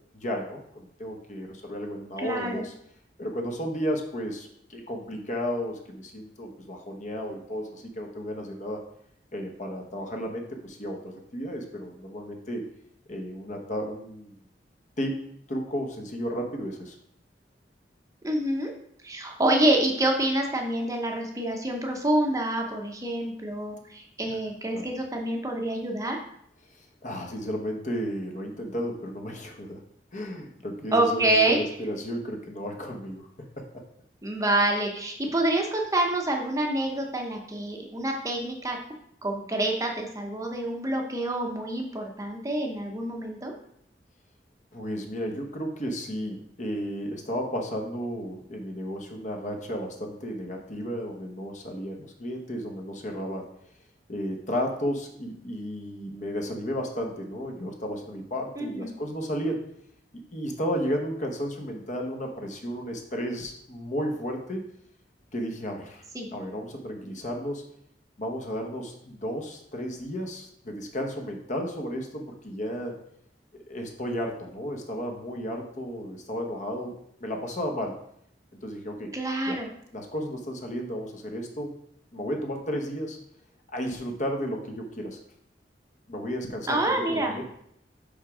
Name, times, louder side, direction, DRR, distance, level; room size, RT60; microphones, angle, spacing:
voice 1, 0.1-2.7 3.2-8.8 9.3-12.6 13.1-14.3 15.0-15.2 15.5-16.9 24.3-24.4 24.7-24.8 26.7-29.8 30.1-33.3 33.6-33.7 44.7-53.5 54.1-59.6 60.3-64.7 65.3-66.0 66.3-67.6 68.2-72.9 73.7-76.9 77.2-77.9 78.6-79.1 79.4-79.6 79.9-81.7 82.1-83.2 83.7-85.2 86.1-87.4, equal, 45° left, 2 dB, 1.1 m, -33 dB
voice 2, 2.2-2.6 18.2-18.7 19.0-26.2 30.9-31.6 34.2-38.8 39.2-43.5 58.6-58.9 66.1-66.3 79.1-79.7 86.7-87.4, right 1 dB, 20° right, 2 dB, 0.8 m, -27 dB
5.3 x 5.1 x 4.8 m, 0.72 s
head